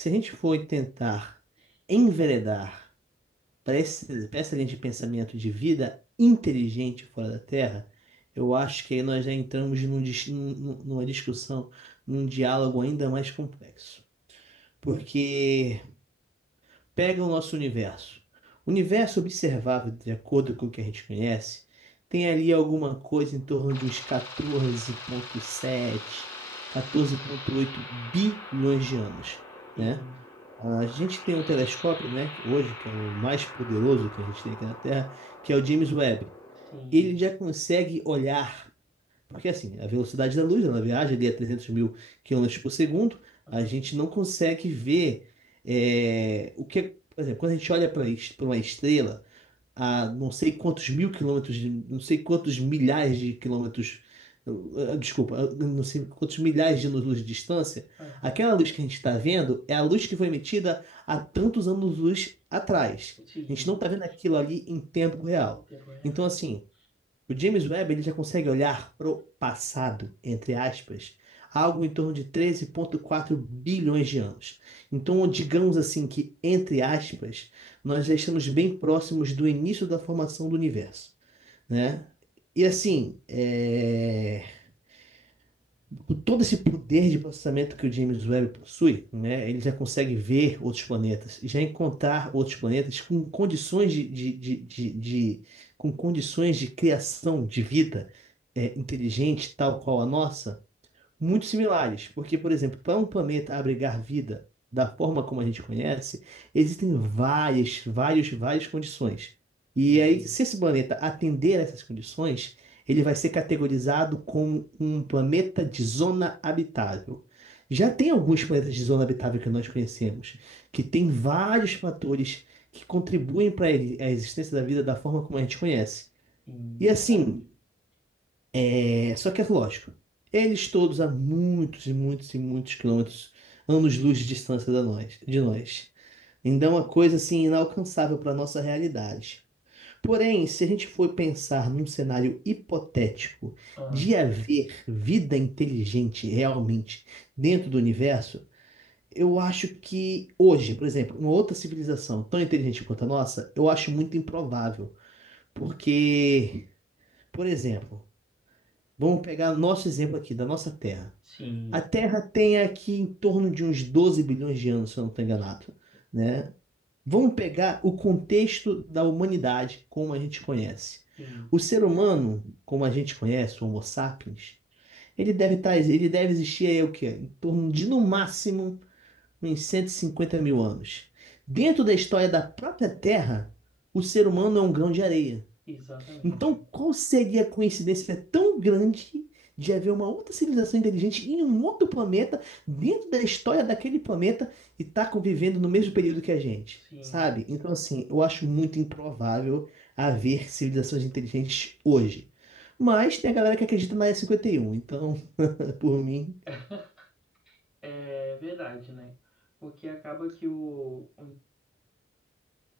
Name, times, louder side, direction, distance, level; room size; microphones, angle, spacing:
voice 1, 0.0-1.3 1.9-2.9 3.7-7.8 8.4-14.0 14.3-15.9 17.0-18.2 18.4-29.4 29.8-30.0 30.6-36.3 36.9-38.7 39.3-43.2 43.5-45.2 45.6-46.9 47.2-49.4 49.8-63.1 63.5-65.6 66.0-66.6 67.3-81.1 81.5-82.0 82.6-84.6 84.9-85.2 86.1-98.2 98.6-100.5 101.2-104.4 104.7-109.3 109.8-126.0 126.8-127.4 128.5-129.9 130.3-139.4 139.7-148.4 148.7-148.9 149.2-156.6 157.3-158.0 159.0-161.1 161.7-165.6 166.1-166.5 167.1-171.0 171.3-174.5 174.9-179.1 179.4-183.4 183.9-185.4 186.2-189.2 189.6-194.7 195.0-196.8 197.1-206.3, right 2 dB, 35° right, 0.5 m, -26 dB
sound 1, 23.3-36.8, left 2 dB, 15° left, 2.3 m, -42 dB
voice 2, 29.8-30.2 36.7-37.1 43.5-43.9 58.0-58.4 63.3-63.8 65.7-66.2 82.9-83.0 109.9-110.2 126.5-127.3 143.8-144.1 161.2-161.8 171.2-171.5 185.7-186.6 196.8-197.3 206.5-207.1 207.5-209.1 209.6-211.3, equal, 5° right, 1.9 m, -39 dB
11.5 x 5.0 x 2.3 m
head